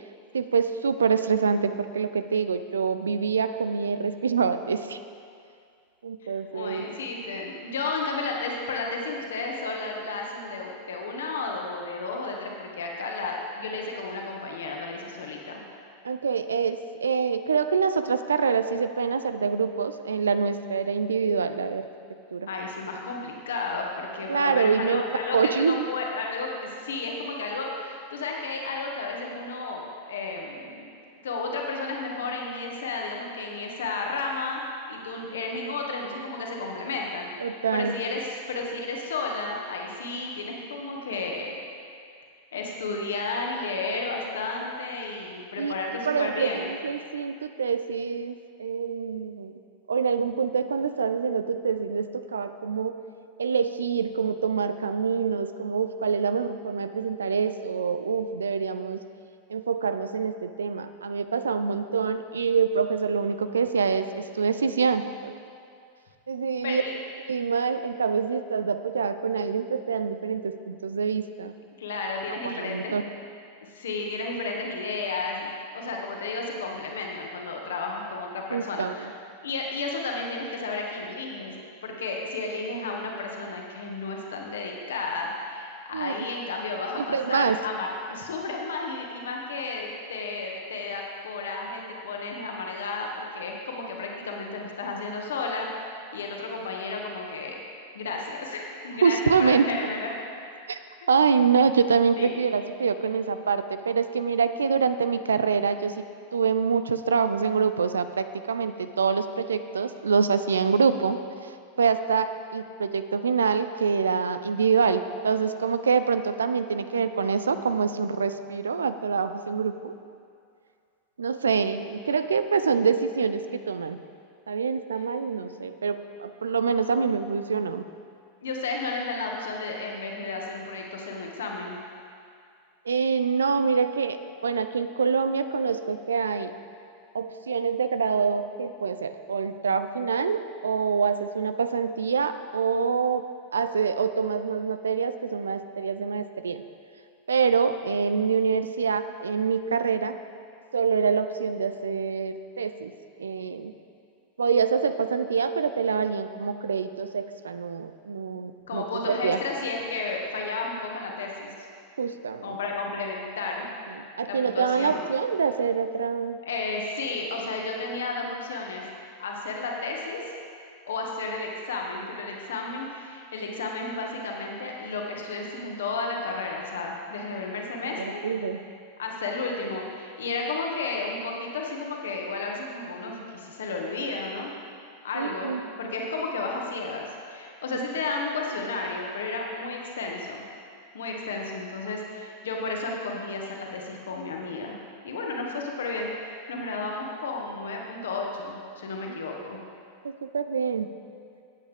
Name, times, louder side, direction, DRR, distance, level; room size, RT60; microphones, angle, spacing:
voice 1, 0.3-5.0 6.0-6.9 16.0-21.8 22.3-22.5 24.3-25.0 25.3-25.8 37.4-37.9 45.6-45.8 46.0-49.5 49.9-53.0 53.4-59.0 59.5-65.3 66.3-66.8 67.3-71.5 72.4-73.0 78.5-79.1 85.9-86.3 87.0-87.6 99.0-99.7 100.7-100.8 101.1-106.0 106.3-111.2 111.4-111.5 111.8-119.9 121.2-124.0 124.5-127.8 132.9-136.5 137.1-146.6 147.3-150.2 150.7-152.9 153.2-153.7 154.4-159.4 162.0-162.6 163.9-166.4 178.0-178.6 185.1-185.7 199.1-199.3 200.0-200.9, right 6 dB, 70° right, 11 dB, 0.4 m, -25 dB
voice 2, 6.2-15.6 22.5-30.9 31.2-34.6 34.9-41.5 42.5-46.7 66.6-67.0 71.8-73.0 73.7-79.1 79.4-81.5 81.8-97.6 97.9-100.2 102.2-102.4 128.4-131.8 158.7-161.7 162.4-163.7 164.2-165.0 166.4-168.8 169.2-170.2 170.9-178.2 179.0-184.5 185.0-190.4 190.9-194.8 195.0-199.6, left 3 dB, 65° left, 0 dB, 1.6 m, -32 dB
16.0 x 8.5 x 3.5 m, 2.3 s
figure-of-eight pair, 90°, 0 cm